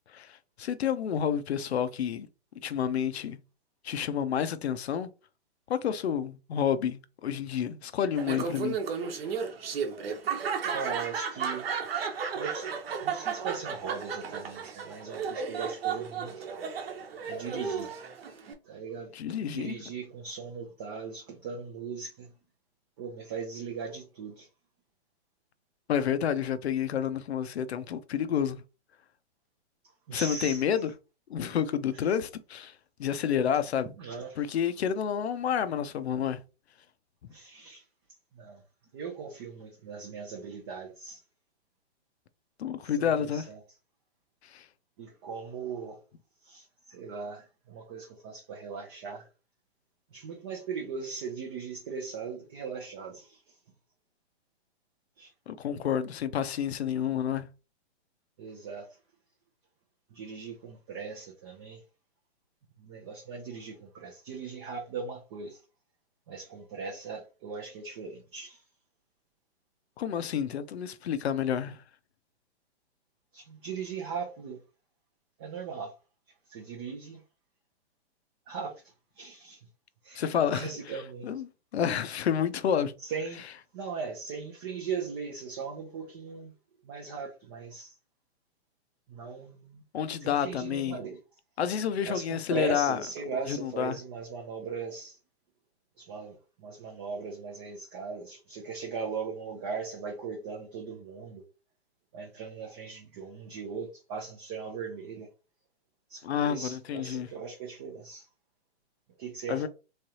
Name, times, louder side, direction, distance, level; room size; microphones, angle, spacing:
voice 1, 0.1-2.3 2.6-3.4 3.8-5.1 5.7-8.8 19.1-19.8 25.9-28.6 30.1-30.9 31.3-33.9 34.4-36.4 42.6-43.5 44.4-44.7 55.5-57.5 70.0-71.8 80.1-82.9 89.9-91.0 91.6-93.0 93.5-94.0 106.2-107.3 109.5-109.7, left 8 dB, 65° left, 0.6 m, -29 dB
Laughter, 8.2-18.5, right 6 dB, 55° right, 1.0 m, -34 dB
voice 2, 10.7-11.7 12.3-12.7 13.0-16.5 17.3-17.9 18.6-19.1 19.5-22.3 23.0-24.5 29.8-30.6 34.0-34.5 37.3-37.8 38.3-38.6 38.9-41.2 42.8-43.6 45.0-46.0 46.4-49.3 50.1-53.6 55.2-55.3 58.4-59.0 60.1-61.8 62.8-65.6 66.3-68.6 73.3-74.6 75.4-75.9 76.5-77.2 78.5-79.7 80.0-80.2 80.5-81.3 83.0-83.4 83.7-86.5 86.8-88.0 89.1-89.8 90.2-91.2 92.1-95.2 96.0-101.4 102.1-105.3 106.1-108.3 109.2-109.7, right 5 dB, 25° right, 0.5 m, -39 dB
3.6 x 3.2 x 2.7 m
hypercardioid pair, 140°, 35 cm